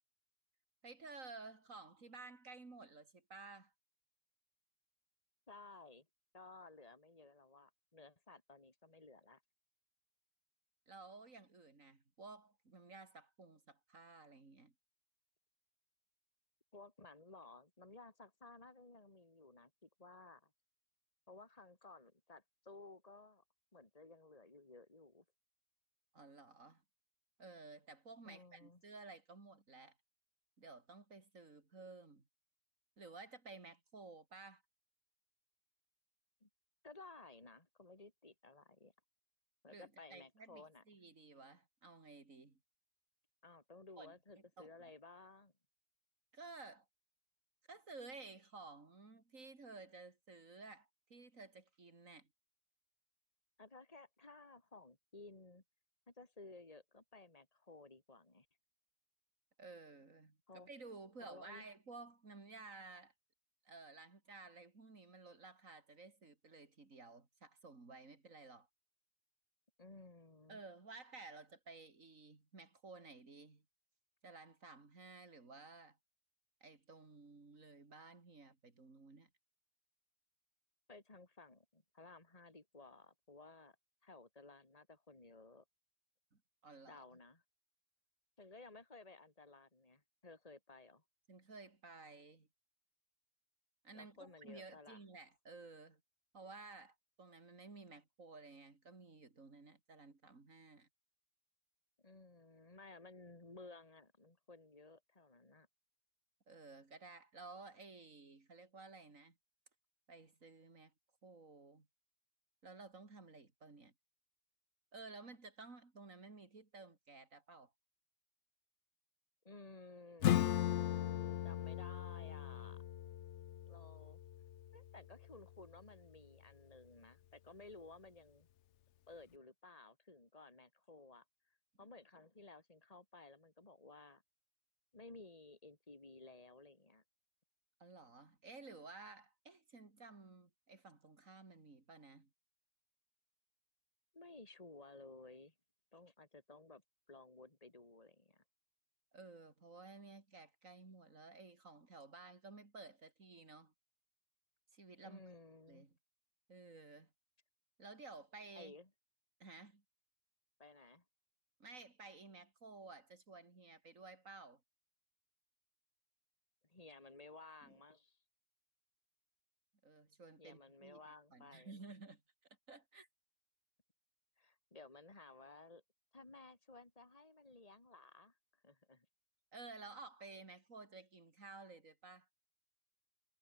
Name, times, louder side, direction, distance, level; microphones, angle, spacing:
voice 1, 0.8-3.7 10.9-14.7 26.1-26.8 27.4-30.0 30.6-32.2 33.0-34.6 39.7-42.6 44.0-44.1 44.6-44.9 46.3-46.9 47.7-52.3 59.6-63.1 63.7-68.7 70.5-73.6 74.2-76.0 76.6-79.3 86.3-87.2 91.3-92.5 93.8-96.0 96.3-100.9 106.5-109.4 110.1-110.9 111.2-111.9 112.6-113.9 114.9-117.7 137.8-142.3 149.1-153.7 154.7-155.2 155.7-156.0 156.5-157.1 157.8-158.8 159.4-159.8 161.6-164.6 167.7-167.8 169.8-172.2 172.7-173.1 179.5-182.3, right 3 dB, 70° right, 3.7 m, -55 dB
voice 2, 5.5-6.1 6.3-9.4 16.7-20.5 21.3-23.4 23.7-25.2 28.3-28.8 36.4-36.5 36.8-38.9 39.6-40.8 43.4-45.5 53.6-55.6 56.1-58.5 60.5-60.7 61.2-61.6 69.8-70.6 80.9-83.8 84.0-85.6 86.9-87.4 88.4-91.0 93.9-95.0 102.0-105.7 119.4-122.8 123.7-124.2 124.7-128.5 129.1-131.2 131.8-134.2 134.9-137.0 144.1-145.5 145.9-146.8 147.1-148.4 155.0-155.9 158.5-158.9 160.6-161.0 166.7-168.2 170.4-171.7 174.4-175.8 176.1-178.3 178.6-179.1, left 3 dB, 25° left, 3.0 m, -57 dB
Acoustic guitar / Strum, 120.2-125.4, left 12 dB, 65° left, 0.9 m, -38 dB
omnidirectional pair, 1.4 m